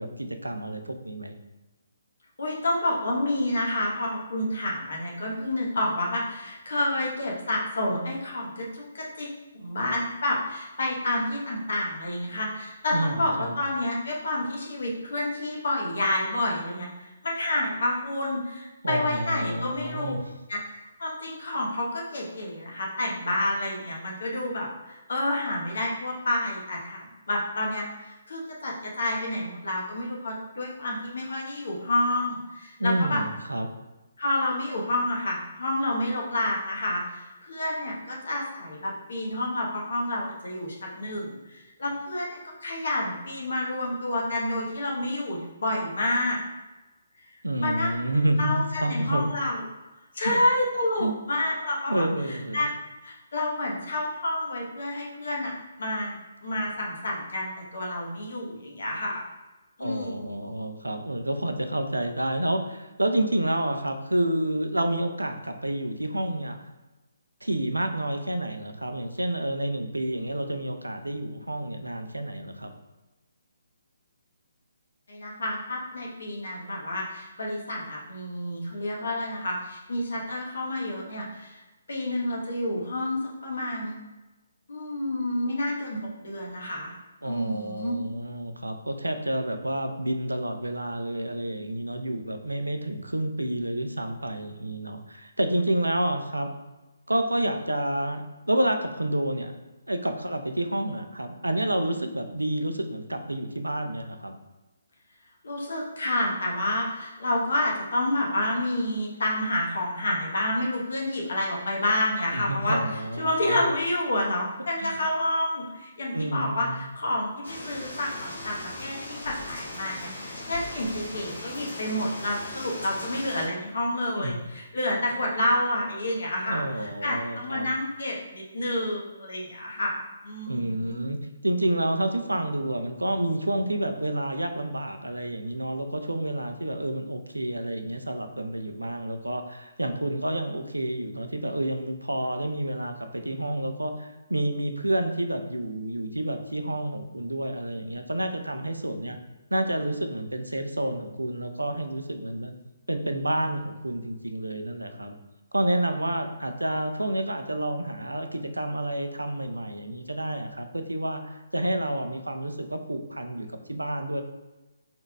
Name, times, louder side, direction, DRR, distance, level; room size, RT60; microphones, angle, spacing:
voice 1, 0.0-1.3 12.9-13.5 18.8-20.2 32.8-33.7 47.4-49.3 50.2-50.4 51.0-51.1 51.9-52.7 59.8-66.7 67.4-72.7 87.2-96.5 97.1-99.5 99.9-104.4 112.3-113.6 114.8-115.0 116.1-116.9 124.1-124.4 126.4-127.7 130.5-149.2 149.5-152.5 152.9-155.1 155.5-164.2, right 1 dB, 80° right, 6 dB, 0.5 m, -29 dB
voice 2, 2.4-9.3 9.5-20.2 20.5-33.2 34.2-46.4 47.6-49.6 50.1-52.7 53.0-55.5 55.8-56.1 56.4-59.1 59.8-60.4 75.1-81.6 81.9-84.0 84.7-86.9 87.2-88.0 105.4-112.8 113.2-131.0, left 1 dB, 55° left, -2 dB, 1.1 m, -29 dB
sound 1, 117.4-123.5, left 1 dB, 85° left, 1.5 m, -39 dB
4.1 x 3.9 x 2.3 m, 1.1 s
figure-of-eight pair, 140°, 0 cm